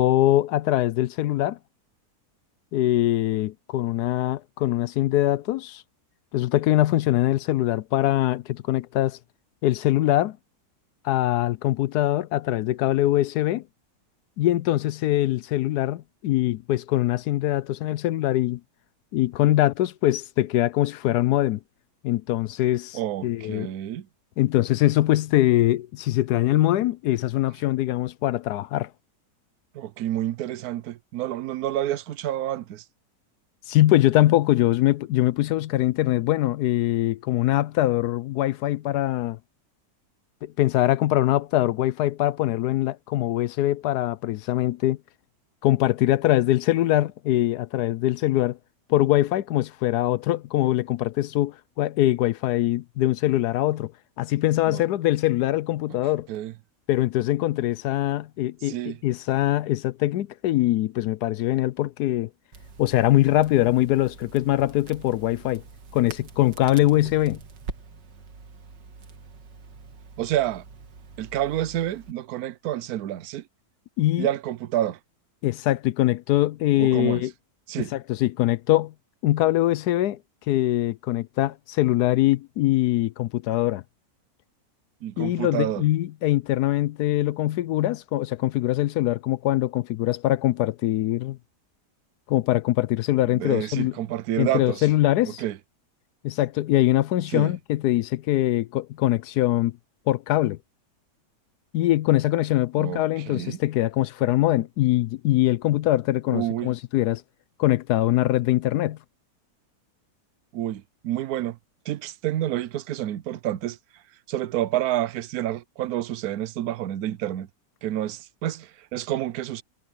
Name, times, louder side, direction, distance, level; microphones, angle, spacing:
voice 1, 0.0-1.6 2.7-5.8 6.3-9.2 9.6-10.4 11.0-13.6 14.4-18.6 19.1-21.6 22.0-23.7 24.4-28.9 33.7-39.4 40.4-45.0 45.6-48.6 48.9-53.9 54.2-56.3 56.9-62.3 62.8-65.6 65.9-67.4 74.0-74.3 75.4-77.3 77.8-78.9 79.2-80.2 80.5-83.8 85.2-91.4 92.3-93.9 94.4-95.4 96.2-99.8 100.1-100.6 101.7-107.2 107.6-109.0, left 15 dB, 75° left, 1.0 m, -23 dB
voice 2, 22.9-24.1 29.7-32.8 54.7-54.8 56.3-56.5 58.6-59.0 70.2-70.6 71.2-73.4 74.2-75.0 76.8-77.2 77.7-77.9 85.0-85.8 93.3-94.9 95.2-95.6 97.3-97.5 102.8-103.6 106.3-106.7 110.5-111.6 111.9-113.8 114.3-117.5 117.8-119.6, right 13 dB, 65° right, 1.1 m, -29 dB
Crackle, 62.5-72.1, right 5 dB, 85° right, 2.3 m, -44 dB
omnidirectional pair, 1.8 m